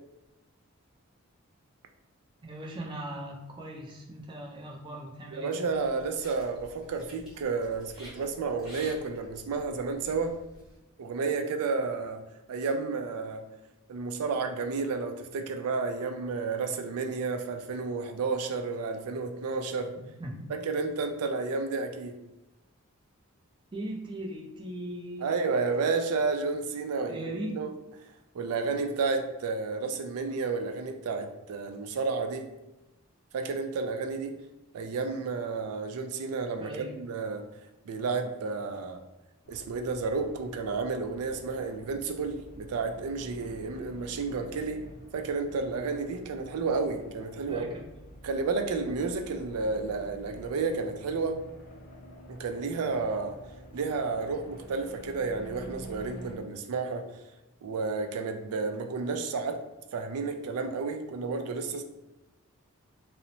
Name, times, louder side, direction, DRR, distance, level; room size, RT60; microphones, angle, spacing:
voice 1, 2.4-5.7 20.0-20.5 23.7-25.4 27.1-27.6 36.6-36.9 47.5-47.9, right 1 dB, 20° right, -1 dB, 0.4 m, -39 dB
voice 2, 5.3-10.3 11.0-12.2 12.5-13.4 13.9-19.9 20.5-22.2 25.2-27.3 27.6-27.7 28.3-32.5 33.3-34.3 34.7-37.4 37.9-39.0 39.5-44.8 45.1-47.6 48.2-51.4 52.3-53.4 53.7-57.0 57.6-59.6 59.9-61.8, right 4 dB, 90° right, 6 dB, 0.4 m, -31 dB
sound 1, 5.8-10.8, right 1 dB, ahead, 1.1 m, -51 dB
sound 2, 39.4-56.4, equal, 40° left, 0.4 m, -49 dB
2.9 x 2.0 x 2.6 m, 0.99 s
head